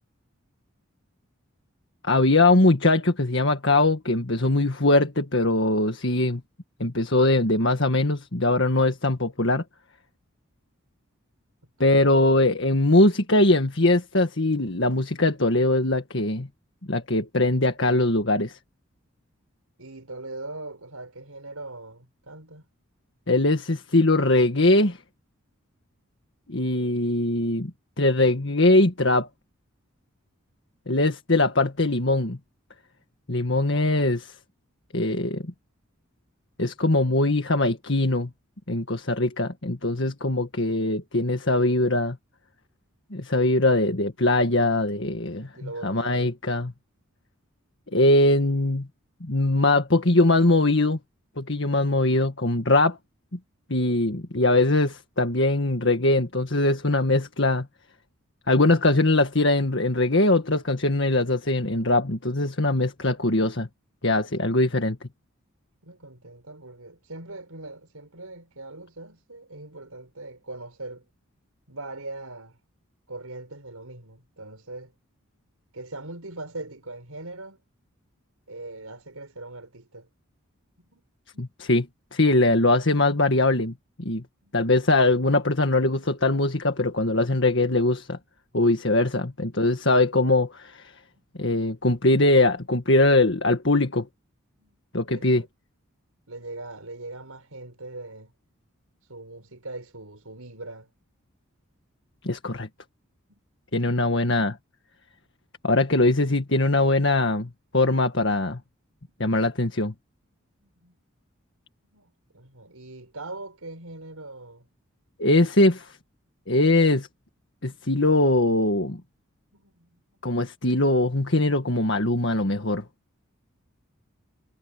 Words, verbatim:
Había un muchacho que se llama Cao que empezó muy fuerte, pero sí empezó de, de más a menos, ya ahora no es tan popular. Pero eh, en música y en fiestas, sí, la música de Toledo es la que, la que prende acá los lugares. Y Toledo, o sea, ¿qué género canta? Él es estilo reggae y entre reggae y trap. Él es de la parte de Limón. Limón es, eh, es como muy jamaiquino en Costa Rica. Entonces como que tiene esa vibra, esa vibra de, de playa, de Estilo botica. Jamaica. En más, poquillo más movido, poquillo más movido con rap y, y a veces también reggae. Entonces es una mezcla. Algunas canciones las tira en, en reggae, otras canciones las hace en, en rap. Entonces es una mezcla curiosa que hace, algo diferente. Me contenta porque siempre, primero, siempre que algo se hace es importante conocer varias corrientes de lo mismo. Entonces, que sea multifacético en género eh, hace crecer a un artista. Sí, sí, le, lo hace más variable. Y tal vez a alguna persona no le gustó tal música, pero cuando lo hacen reggae le gusta, o viceversa. Entonces sabe cómo eh, cumplir, eh, a- cumplir al, al público lo que pide. Le llega, le llega a más gente de su música y su, su vibra. Es correcto. Tiene una buena, ahora que lo dice, sí, tiene una buena forma para llamar la atención. Ajá. ¿Y Cabo qué género? Ese f- es estilo, como estilo, un género como Maluma a lo mejor.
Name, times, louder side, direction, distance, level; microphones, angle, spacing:
voice 1, 2.0-6.4 6.8-9.6 11.8-16.5 16.9-18.6 23.3-25.0 26.5-27.7 28.0-29.3 30.9-32.4 33.3-34.3 34.9-35.5 36.6-38.3 38.7-42.2 43.1-45.5 45.8-46.7 47.9-48.9 49.2-51.0 51.4-53.0 53.7-57.7 58.5-63.7 64.0-65.0 81.4-81.9 82.1-84.2 84.5-88.2 88.5-90.9 91.4-94.1 94.9-95.4 102.2-102.7 103.7-104.6 105.6-108.6 109.2-109.9 115.2-116.0 116.5-117.1 117.6-119.0 120.2-122.8, left 2 dB, 55° left, 1.8 m, -21 dB
voice 2, 11.8-12.2 19.8-22.7 33.7-33.9 45.4-46.4 65.8-71.1 71.7-72.6 73.1-74.9 75.7-77.6 78.5-80.1 80.9-81.1 81.3-81.4 84.4-84.5 94.6-94.8 95.1-95.5 96.3-98.3 99.1-100.9 103.3-103.4 110.6-110.9 111.9-114.7 117.7-117.8 119.5-120.0, right 2 dB, 90° right, 5.6 m, -41 dB
head